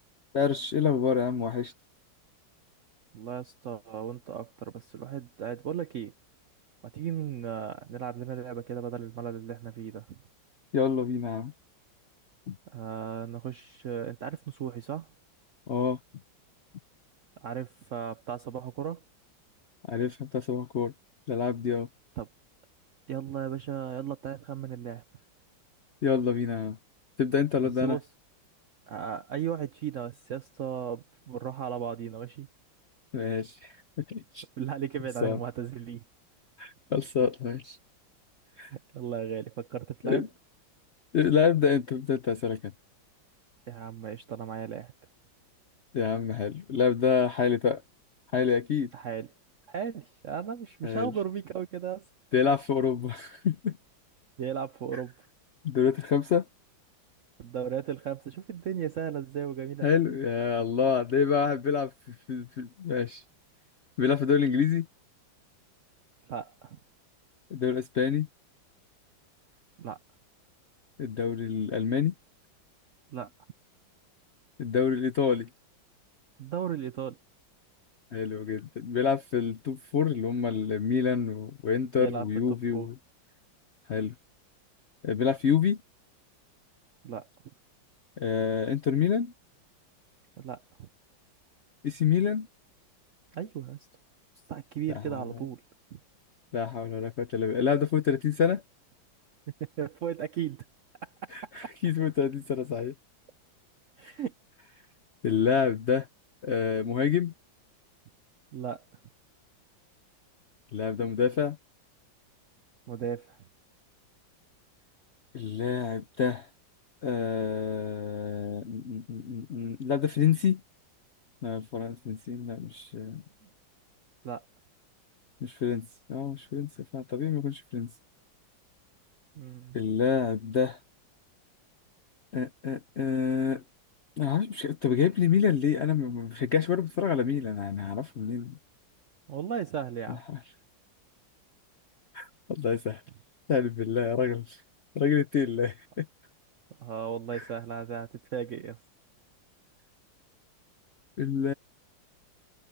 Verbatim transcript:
درش، ايه الاخبار يا عم؟ وحشت. والله يا اسطى وانت اكتر. بس الواحد قاعد بقول لك ايه، ما تيجي ن- نلعب لنا لعبه كده بدل الملل اللي احنا فيه ده. يلا بينا يا عم. آه نخش. انت عارف نصوحي صح؟ اه، عارف آه، بتاع صباح كرة. عارفها بتاع صباح كورة. الالعاب دي اه. طب يلا يا باشا، يلا تعالى نخمن اللاعب. يلا بينا يا عم. تبدا انت ولا ابدا بس انا؟ بص، آه اي واحد فينا بس يا اسطى، بالراحه على بعضينا ماشي. ماشي. ماشي. بالله عليك ابعد عن خلصان. المعتزلين. خلصان ماشي. يلا يا غالي، فكرت في لاعب. لا، ابدا انت، ابدا انت، اسالك انا. يا عم قشطه، انا معايا لاعب. يا عم حلو، اللاعب ده حالي بقى. حالي اكيد. حالي. حالي، انا مش مش حالي. هغدر بيك قوي كده يا اسطى. بيلعب في اوروبا. بيلعب في اوروبا. الدوريات الخمسة. الدوريات الخمسة. شوف الدنيا سهلة ازاي وجميلة. حلو يا الله، ده بقى واحد بيلعب في, في, في ماشي. بيلعب في الدوري الانجليزي. لا. الدوري الاسباني. لا. الدوري الالماني. لا. الدوري الايطالي. الدوري الإيطالي. حلو جدا، بيلعب في التوب فور اللي هم الميلان و... وانتر بيلعب في التوب ويوفي فور. و... حلو. بيلعب في يوفي. لا. آه... انتر ميلان. لا. اي سي ميلان. أيوه يا اسطى، بص على الكبير لا كده على حول. طول. لا حول ولا قوة الا بالله، اللاعب ده فوق ثلاثين سنة. فوت أكيد. اكيد فوق ثلاثين سنة صحيح. اللاعب ده آه... مهاجم. لا. اللاعب ده مدافع. مدافع. اللاعب ده آه... م- م- م- م- اللاعب ده فرنسي. لا فرنسي، لا مش لا. مش فرنسي، اه مش فرنسي، فطبيعي ما يكونش فرنسي. مم. اللاعب ده أه أه أه ما اعرفش، مش انت جايب لي ميلان ليه؟ انا ما ما بشجعش ولا بتفرج على ميلان، انا انا هعرفه منين؟ والله سهل يا لا عم. حول. الله يسهل. سهل بالله يا راجل. راجل اتقي الله. اه والله سهل، هت- هتتفاجئ يا اسطى. بالله.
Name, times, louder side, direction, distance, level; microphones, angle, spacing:
voice 1, 0.3-1.7 10.7-11.5 12.5-12.6 15.7-16.0 19.9-20.9 21.3-21.9 26.0-26.8 27.2-28.0 33.1-33.8 34.1-34.4 35.2-35.4 36.6-37.8 38.6-38.7 40.0-40.3 41.1-42.7 45.9-47.8 48.3-48.9 50.8-51.1 52.3-53.8 54.9-55.0 55.6-56.4 59.8-63.2 64.0-64.9 67.5-68.3 71.0-72.1 74.6-75.5 78.1-82.9 83.9-84.1 85.0-85.8 88.2-89.3 91.8-92.5 95.1-95.2 96.5-98.6 101.3-102.9 105.2-106.1 106.4-107.3 110.7-111.6 115.3-116.5 117.0-120.6 121.4-123.2 125.4-127.9 129.7-130.8 132.3-133.6 134.2-138.6 140.1-140.4 142.1-143.0 143.5-144.6 144.9-146.1 147.3-147.5 151.2-151.5, left 7 dB, 65° left, 0.6 m, -27 dB
voice 2, 3.1-6.1 6.8-10.2 12.7-15.1 17.4-19.0 22.2-22.3 23.1-25.0 27.8-28.0 28.9-32.5 34.6-36.0 38.6-40.2 43.7-44.9 48.9-49.3 49.7-52.0 54.4-55.1 57.4-59.9 66.3-66.8 69.8-70.0 73.1-73.3 76.4-77.2 81.9-82.3 82.7-82.9 87.0-87.3 90.4-90.9 93.3-93.9 94.5-95.6 95.9-96.0 99.6-100.6 101.2-101.3 101.6-101.7 104.0-104.3 104.7-104.9 108.5-108.8 112.9-113.4 123.4-123.5 124.2-124.4 129.4-129.8 139.3-140.2 146.8-148.8, right 8 dB, 70° right, 0.7 m, -35 dB
omnidirectional pair, 2.1 m